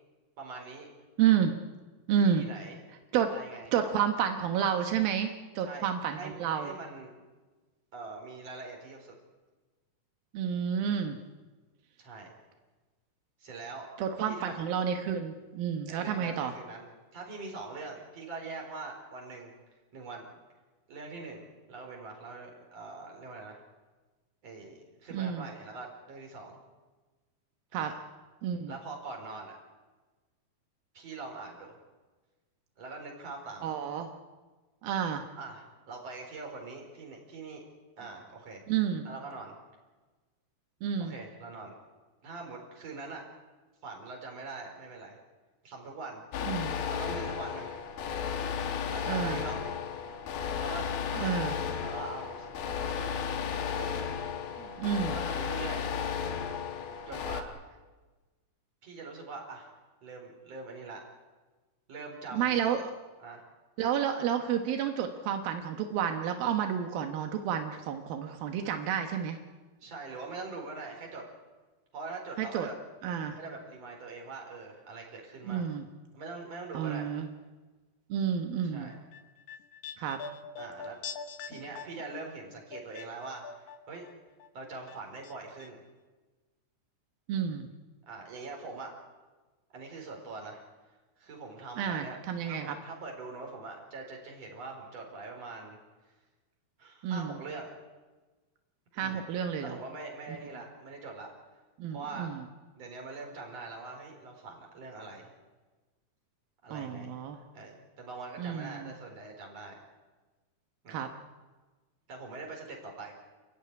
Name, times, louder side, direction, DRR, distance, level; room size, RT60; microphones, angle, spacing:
voice 1, 0.4-0.9 2.2-2.8 3.3-3.7 5.6-7.1 7.9-9.1 12.0-12.3 13.4-13.9 14.2-14.6 15.9-16.9 17.1-19.5 19.9-20.4 20.9-23.6 24.4-26.6 27.8-28.0 28.7-29.5 30.9-31.8 32.8-33.7 35.4-37.6 38.0-38.6 39.0-39.6 41.0-41.7 42.2-43.2 43.8-45.2 45.6-46.2 46.9-47.7 48.9-49.8 50.6-50.9 51.8-54.0 55.1-55.8 57.1-57.6 58.8-59.7 60.0-61.0 61.9-62.6 63.2-63.4 69.8-71.2 71.9-72.7 73.4-75.7 76.1-77.1 78.7-78.9 80.6-81.0 81.5-84.1 84.5-85.8 88.1-88.9 89.7-90.6 91.2-92.2 92.5-95.8 96.8-97.7 99.0-99.2 99.6-101.3 101.9-102.3 102.8-105.3 106.6-107.2 107.5-109.8 110.8-111.0 112.1-113.1, right 3 dB, 45° right, 0 dB, 5.6 m, -43 dB
voice 2, 1.2-1.5 2.1-2.4 3.1-3.3 3.7-6.7 10.3-11.2 14.0-16.5 25.1-25.5 27.7-27.9 28.4-28.7 33.6-34.1 34.8-35.2 38.7-39.0 40.8-41.1 46.4-46.8 49.1-49.4 51.1-51.6 54.6-55.2 62.3-62.9 63.8-69.4 72.4-72.7 73.0-73.4 75.4-75.8 76.7-77.3 78.1-78.9 80.0-80.2 87.3-87.7 91.8-92.8 97.0-97.4 98.9-99.8 101.8-102.4 106.7-107.4 108.4-108.9 110.9-111.1, right 8 dB, 85° right, 5 dB, 3.0 m, -30 dB
sound 1, 46.3-57.4, left 7 dB, 85° left, 3.4 m, -34 dB
sound 2, 78.9-84.1 84.4-85.3 85.6-85.7, left 6 dB, 65° left, 1.6 m, -44 dB
29.0 x 14.5 x 9.7 m, 1.3 s
omnidirectional pair, 4.1 m